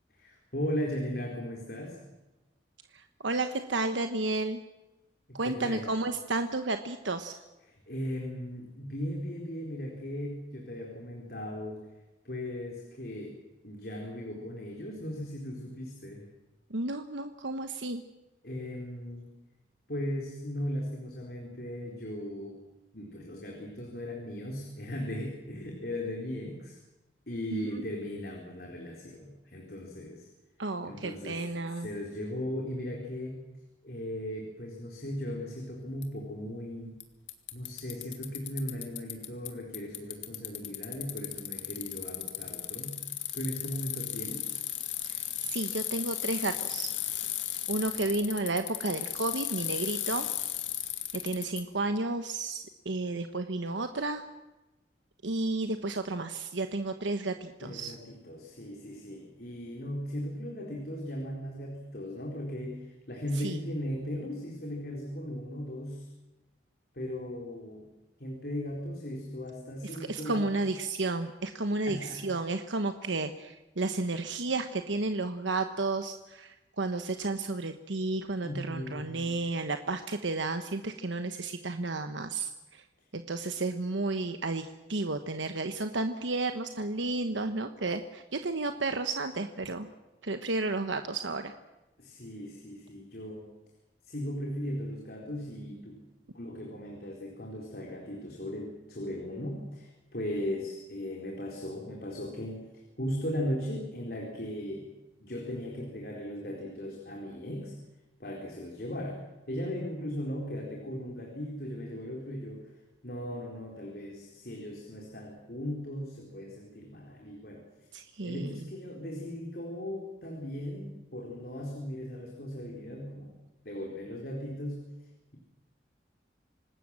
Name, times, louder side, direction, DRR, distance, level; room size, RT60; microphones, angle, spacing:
voice 1, 0.1-2.0 5.3-5.8 7.6-11.9 12.2-16.3 18.4-19.3 19.9-22.6 22.9-26.8 27.3-30.3 30.8-31.4 31.8-33.4 33.8-37.0 37.5-43.0 43.3-44.6 57.6-66.1 66.9-67.9 68.2-70.5 71.8-72.2 78.4-79.3 92.0-93.5 94.0-96.0 96.3-104.9 105.2-107.8 108.2-109.2 109.5-112.7 113.0-117.9 118.2-123.4 123.6-124.9, equal, 55° left, 0 dB, 4.3 m, -37 dB
voice 2, 2.9-4.6 5.3-7.4 16.7-18.0 27.5-27.9 30.6-31.9 45.1-46.9 47.7-50.3 51.2-54.2 55.2-57.9 63.4-63.6 69.8-82.8 83.1-89.9 90.2-91.5 117.9-118.7, right 2 dB, 85° right, 8 dB, 1.2 m, -32 dB
Bicycle, 36.0-36.1 37.0-37.1 37.3-39.5 39.7-51.6, left 13 dB, 90° left, 2.4 m, -35 dB
26.0 x 19.5 x 7.5 m, 1.0 s
head